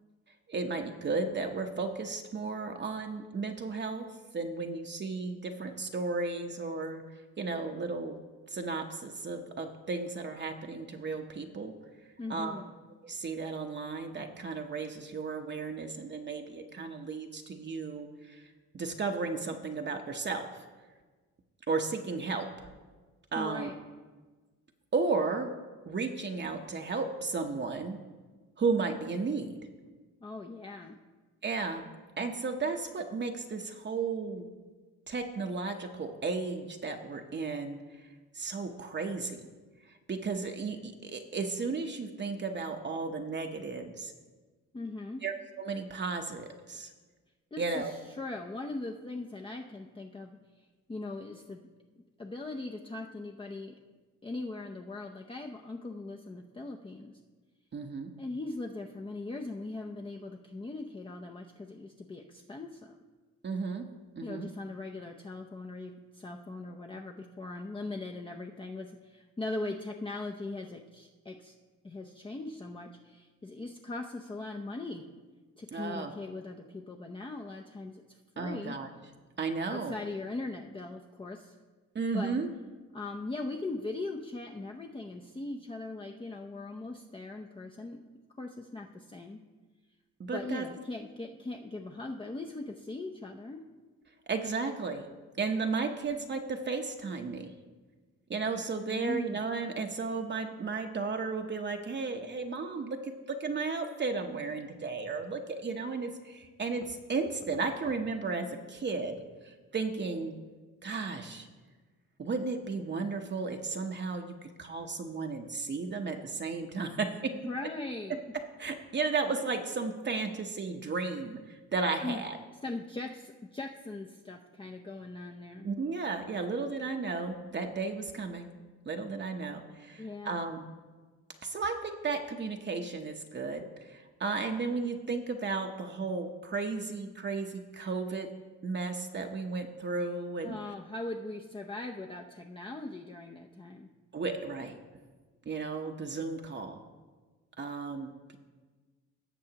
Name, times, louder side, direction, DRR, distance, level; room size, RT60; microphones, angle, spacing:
voice 1, 0.5-4.1 4.3-7.0 7.4-8.2 8.5-11.7 12.3-12.6 13.0-20.6 21.7-22.5 23.3-23.7 24.9-25.5 25.9-28.0 28.6-29.5 31.4-31.8 32.2-34.5 35.1-37.8 38.3-39.4 40.1-44.1 45.2-46.9 47.6-47.9 57.7-58.1 63.4-63.9 64.2-64.5 75.7-76.1 78.4-78.9 79.4-79.9 81.9-82.5 90.2-90.7 94.3-95.0 95.4-97.5 98.3-103.1 103.4-109.2 109.4-110.3 110.8-111.5 112.2-117.3 118.6-122.4 125.6-128.5 128.9-130.6 131.4-138.3 138.6-140.6 144.1-144.8 145.5-146.8 147.6-148.4, right 4 dB, 35° right, 4 dB, 0.9 m, -34 dB
voice 2, 12.2-12.7 23.4-23.8 30.2-31.0 44.7-45.2 47.5-51.6 52.2-53.7 54.2-57.2 58.2-62.9 64.2-71.5 71.8-75.0 75.6-78.8 79.7-81.6 82.1-82.3 82.9-88.0 88.4-89.4 90.3-93.6 98.9-99.4 117.3-118.2 122.0-122.2 122.6-125.7 130.0-130.4 140.4-143.9, left 2 dB, 15° left, 1 dB, 0.7 m, -40 dB
18.0 x 6.9 x 2.9 m, 1.3 s
cardioid pair, 90°, 30 cm